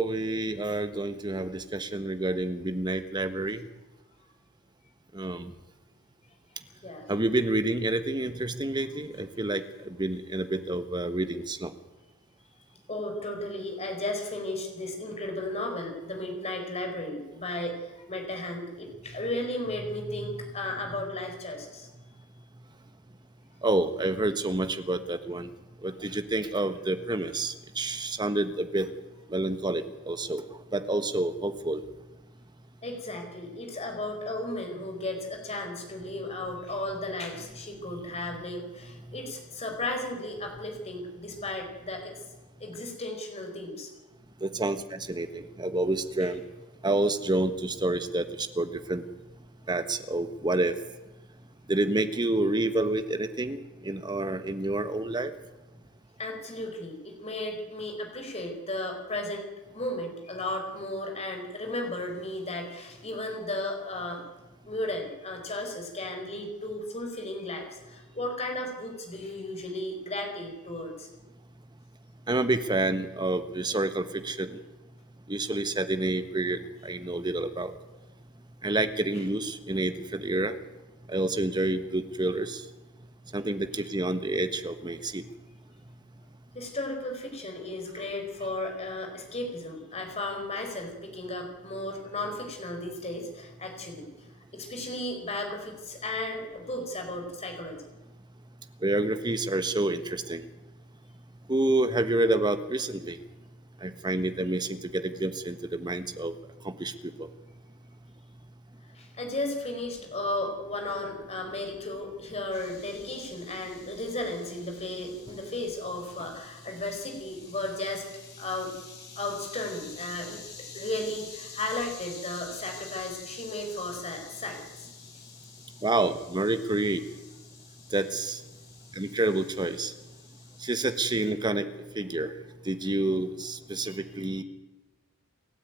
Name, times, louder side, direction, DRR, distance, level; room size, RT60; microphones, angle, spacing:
voice 1, 0.0-3.6 5.1-5.5 7.1-11.7 23.6-25.5 25.8-28.9 29.3-30.4 30.7-31.8 44.4-46.4 46.8-49.0 49.7-50.7 51.7-55.3 72.3-74.6 75.3-77.7 78.6-80.5 81.1-82.6 83.3-85.2 98.8-100.4 101.5-103.2 103.8-106.3 106.6-107.3 125.8-127.0 127.9-128.4 128.9-129.9 130.6-131.7 131.9-132.3 132.6-134.4, right 2 dB, 20° right, 10 dB, 1.3 m, -28 dB
voice 2, 12.9-21.9 32.8-42.1 42.6-43.9 46.2-46.3 56.2-64.2 64.6-71.1 86.5-94.1 94.5-97.8 108.9-118.0 118.4-118.7 119.1-120.4 120.7-124.9 133.8-134.0, left 1 dB, 30° left, 4 dB, 5.0 m, -35 dB
sound 1, 112.5-131.3, left 6 dB, 50° left, 6.9 m, -49 dB
28.0 x 13.0 x 9.4 m, 1.1 s
head